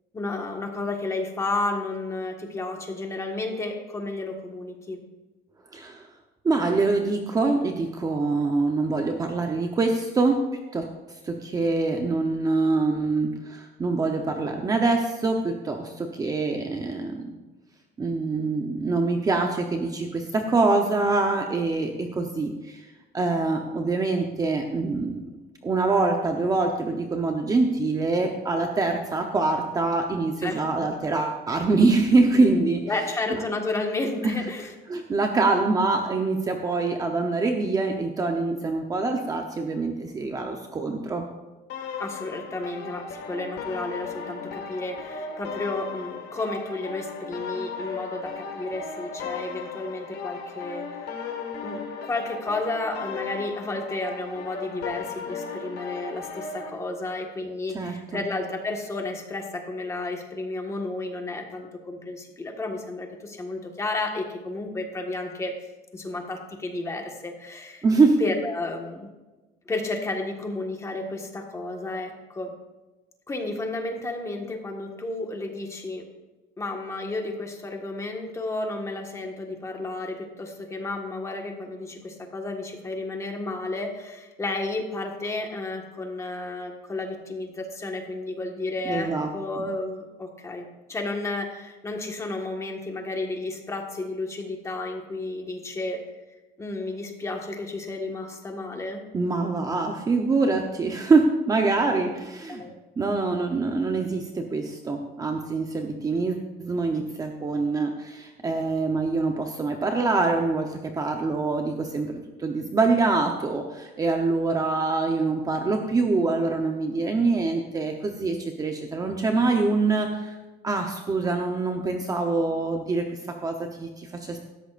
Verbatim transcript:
Una una cosa che lei fa non ti piace, generalmente come glielo comunichi? Mah, glielo dico, gli dico: "Non voglio parlare di questo", piuttosto che: "Non mhmm, non voglio parlarne adesso", piuttosto che: "Mhmm, non mi piace che dici questa cosa", e e così. Uhm, ovviamente, mhmm, una volta, due volte lo dico in modo gentile, alla terza, quarta inizio già ad alterarmi e quindi Beh certo, naturalmente. la calma inizia poi ad andare via, i toni iniziano un po' ad alzarsi e ovviamente si arriva allo scontro. Assolutamente, ma sì, quello è naturale, era soltanto capire proprio, mhmm, come tu glielo esprimi, in modo da capire se c'è eventualmente qualche mhmm, qualche cosa magari a volte abbiamo modi diversi di esprimere la stessa cosa e quindi Certo. per l'altra persona espressa come la esprimiamo noi non è tanto comprensibile. Però mi sembra che tu sia molto chiara e che comunque provi anche, insomma, tattiche diverse per mhmm, per cercare di comunicare questa cosa, ecco. Quindi fondamentalmente quando tu le dici: "Mamma, io di questo argomento non me la sento di parlare", piuttosto che: "Mamma, guarda che quando dici questa cosa mi ci fai rimaner male", lei parte, ehm, con con la vittimizzazione, quindi col dire: Esatto. "Ecco" okay. Cioè non non ci sono momenti, magari degli sprazzi di lucidità in cui dice: "Mhmm, mi dispiace che ci sei rimasta male?" Ma va, figurati, magari. Okay. No, no, non non esiste questo. Anzi, se il vittimismo inizia con, ehm: "Ma io non posso mai parlare, ogni volta che parlo dico sempre tutto di sbagliato e allora io non parlo più, allora non mi dire niente", così eccetera, eccetera. Non c'è mai un: "Ah scusa, non non pensavo dire questa cosa ti ti facesse"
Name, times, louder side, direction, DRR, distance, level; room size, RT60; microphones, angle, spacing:
voice 1, 0.1-5.0 30.4-30.9 32.8-34.7 42.0-51.1 51.6-65.5 65.9-67.8 68.2-69.1 69.6-72.5 73.3-76.0 76.6-96.0 96.6-99.0 102.5-102.7, left 2 dB, 15° left, 2 dB, 1.5 m, -32 dB
voice 2, 5.7-6.0 6.4-10.4 10.7-10.9 11.2-17.4 18.0-22.9 23.1-25.3 25.6-32.8 34.2-34.4 34.9-41.3 57.7-58.2 67.8-68.2 88.8-89.3 99.1-102.6 103.0-120.4 120.6-124.4, right 3 dB, 20° right, 3 dB, 0.8 m, -25 dB
sound 1, 41.7-56.7, left 5 dB, 75° left, 1.8 m, -36 dB
16.5 x 13.5 x 2.5 m, 1.2 s
cardioid pair, 165°, 17 cm